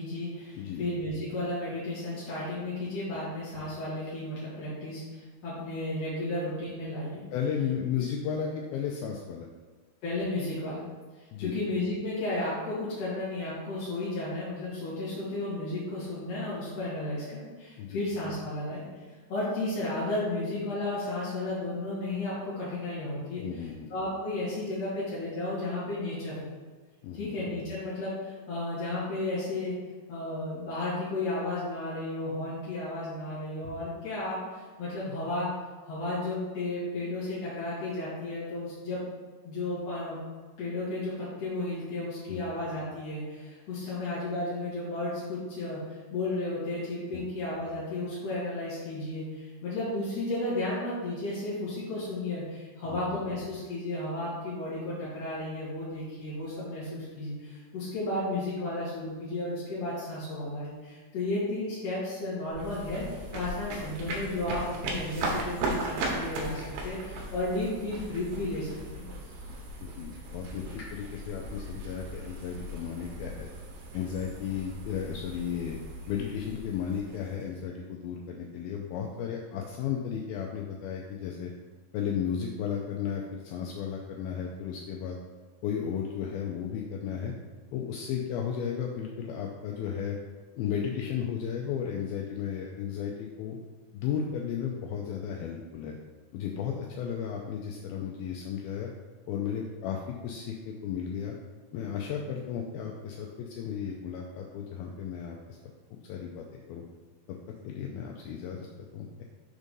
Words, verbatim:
कीजिए, जी। फिर म्यूज़िक वाला मेडिटेशन स्टार्टिंग में कीजिए, बाद में साँस वाले की मतलब प्रैक्टिस अपने रेगुलर रूटीन में लाइए। पहले म्यू म्यूज़िक वाला कि पहले साँस वाला? पहले म्यूज़िक वाला, जी। क्योंकि म्यूज़िक में क्या है आपको कुछ करना नहीं है, आपको सो ही जाना है मतलब सोते-सोते वो म्यूज़िक को सुनना है और उसको एनालाइज़ करना है, जी। फिर साँस वाला लाएँ। और तीसरा अगर म्यूज़िक वाला और साँस वाला दोनों में ही आपको कठिनाइयाँ होती है, हुँ, हुँ, हुँ। तो आप कोई ऐसी जगह पे चले जाओ जहाँ पे नेचर हो। हुँ, हुँ। ठीक है? नेचर मतलब अ, जहाँ पे ऐसे अ, बाहर की कोई आवाज़ ना आ रही हो, हॉर्न की आवाज़ ना आ रही हो और क्या आप मतलब हवा हवा जब पे पेड़ों से टकरा के जाती है तो उस जब जो प पेड़ों के जो पत्ते वो हिलते हैं उसकी हुँ, आवाज़ आती है। उस समय आजू-बाजू में जो बर्ड्स कुछ अ, बोल रहे होते हैं, हुँ, चिर्पिंग की आवाज़ आती है, उसको एनालाइज़ कीजिए। मतलब दूसरी जगह ध्यान मत दीजिए, सिर्फ़ उसी को सुनिए। हवा को जी। महसूस कीजिए, हवा आपकी बॉडी को टकरा रही है, वो देखिए, वो सब महसूस कीजिए। उसके बाद म्यूज़िक वाला शुरू कीजिए और उसके बाद साँसों वाला है। तो ये तीन स्टेप्स नॉर्मल है, आसान शब्दों में जो आप अपनी एंग्ज़ायटी को कम करके लगा सकते हैं और डीप डीप ब्रीथ भी ले सकते हैं। जी, बहुत ही अच्छी तरीके से आपने समझाया कि एंग्ज़ायटी का माने क्या है। एंग्ज़ायटी अ, सॉरी ये मेडिटेशन के माने क्या है एंग्ज़ायटी को दूर करने के लिए। बहुत सारे आसान तरीके आपने बताए कि जैसे पहले म्यूज़िक वाला करना है, फिर साँस वाला करना है, फिर उसके बाद कोई और जो है वो भी करना है। तो उससे क्या हो जाएगा बिल्कुल आपका जो है मेडिटेशन हो जाएगा और एंग्ज़ायटी में एंग्ज़ायटी को दूर करने में बहुत ज़्यादा हेल्पफुल है। मुझे बहुत अच्छा लगा आपने जिस तरह मुझे ये समझाया और मैंने काफ़ी कुछ सीखने को मिल गया। मैं आशा करता हूँ कि आपके साथ फिर से मेरी एक मुलाकात हो जहाँ पे मैं आपके साथ खूब सारी बातें करूँ। तब तक के लिए मैं आपसे इजाज़त चाहता हूँ। थैंक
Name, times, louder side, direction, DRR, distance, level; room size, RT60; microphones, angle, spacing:
voice 1, 0.0-7.2 10.0-10.9 11.4-26.5 27.1-29.8 30.1-35.5 35.9-39.0 39.4-40.2 40.6-69.1, left 2 dB, 50° left, -9 dB, 2.2 m, -33 dB
voice 2, 7.3-9.5 11.3-11.6 17.8-18.0 23.4-23.9 27.0-27.3 42.3-42.4 47.1-47.3 52.9-53.0 69.8-70.6 70.9-73.5 73.9-75.8 76.1-81.5 81.9-85.2 85.6-87.3 87.7-90.2 90.6-93.6 93.9-96.0 96.3-98.9 99.3-101.4 101.7-105.6 106.1-106.8 107.3-107.4 107.6-109.2, left 8 dB, 85° left, 1 dB, 2.1 m, -34 dB
sound 1, 62.5-77.6, right 2 dB, 70° right, 2.6 m, -38 dB
6.7 x 3.6 x 5.2 m, 1.4 s
omnidirectional pair, 4.8 m